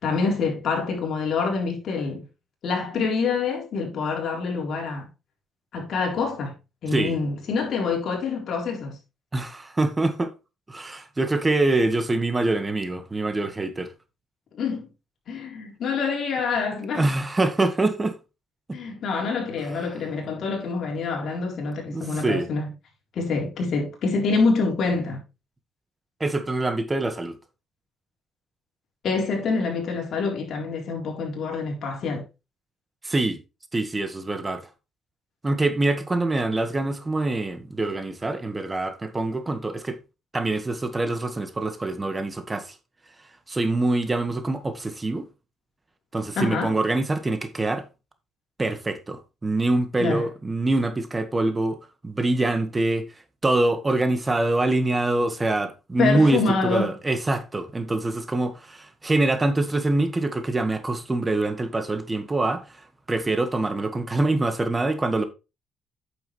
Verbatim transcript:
también hace parte como del orden, ¿viste? El, las prioridades y el poder darle lugar a, a cada cosa. Sí. En, si no te boicoteas los procesos. Yo creo que yo soy mi mayor enemigo, mi mayor hater. No lo digas. No. No, no lo creo, no lo creo. Mira, con todo lo que hemos venido hablando se nota que sos una sí. persona que se, que, se, que se tiene mucho en cuenta. Excepto en el ámbito de la salud. Excepto en el ámbito de la salud y también decía un poco en tu orden espacial. Sí, sí, sí, eso es verdad. Aunque mira que cuando me dan las ganas como de, de organizar, en verdad me pongo con todo. Es que también esa es otra de las razones por las cuales no organizo casi. Soy muy, llamémoslo como obsesivo. Entonces, si Ajá. me pongo a organizar, tiene que quedar perfecto. Ni un pelo, claro. ni una pizca de polvo, brillante, todo organizado, alineado, o sea, Perfumado. muy estructurado. Exacto. Entonces es como, genera tanto estrés en mí que yo creo que ya me acostumbré durante el paso del tiempo a, prefiero tomármelo con calma y no hacer nada y cuando lo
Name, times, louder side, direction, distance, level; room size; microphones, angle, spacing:
voice 1, 0.0-2.2 2.6-5.1 5.7-6.5 6.8-9.0 14.6-14.9 15.3-17.1 18.7-22.7 23.2-25.2 29.0-32.2 46.4-46.7 50.0-50.2 56.0-56.9, left 4 dB, 65° left, 4.0 m, -26 dB
voice 2, 9.3-10.3 10.7-13.9 16.9-18.2 21.9-22.5 26.2-27.4 33.0-33.4 33.7-34.6 35.4-40.0 40.3-42.8 43.5-45.3 46.1-47.9 48.6-51.8 52.0-53.1 53.4-65.2, right 2 dB, 20° right, 1.7 m, -24 dB
9.1 x 7.1 x 3.3 m
cardioid pair, 90°, 0 cm